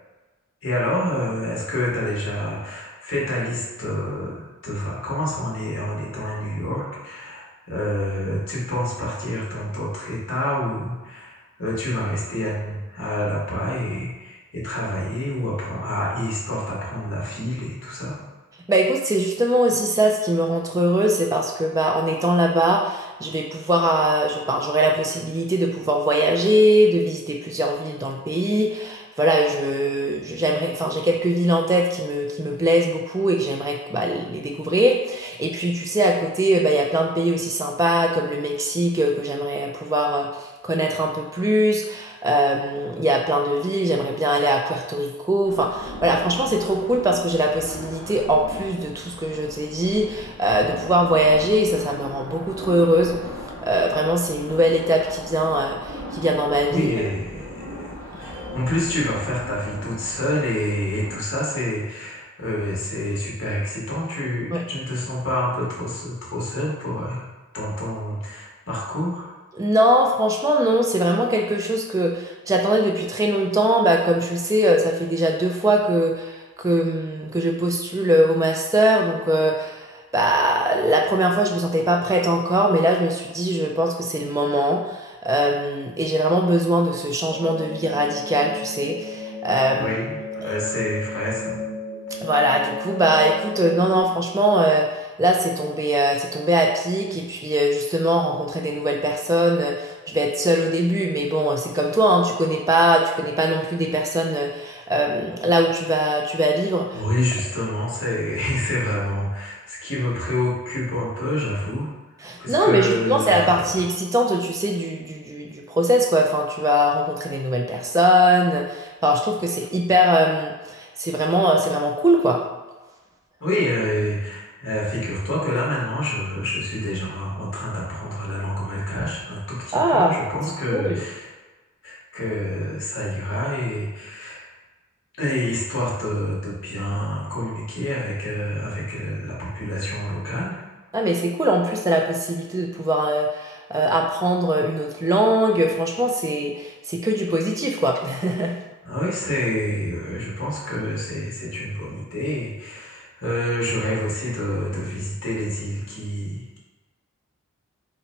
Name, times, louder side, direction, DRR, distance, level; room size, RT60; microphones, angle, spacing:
voice 1, 0.6-18.2 56.7-57.9 58.2-67.3 67.5-69.3 89.7-91.7 106.9-111.9 112.4-113.7 123.4-131.3 131.8-134.5 135.2-140.6 148.8-156.6, left 1 dB, 60° left, -5 dB, 1.1 m, -27 dB
voice 2, 18.7-53.2 53.6-56.9 64.5-64.6 69.6-89.9 90.4-90.5 92.2-107.0 112.2-122.4 129.7-130.3 130.7-131.0 140.9-148.5, equal, 15° right, 2 dB, 0.3 m, -21 dB
sound 1, 45.4-61.2, left 1 dB, 80° right, 1.3 m, -37 dB
sound 2, 87.3-94.0, left 3 dB, 20° left, 1.5 m, -33 dB
4.1 x 2.1 x 4.1 m, 1.2 s
head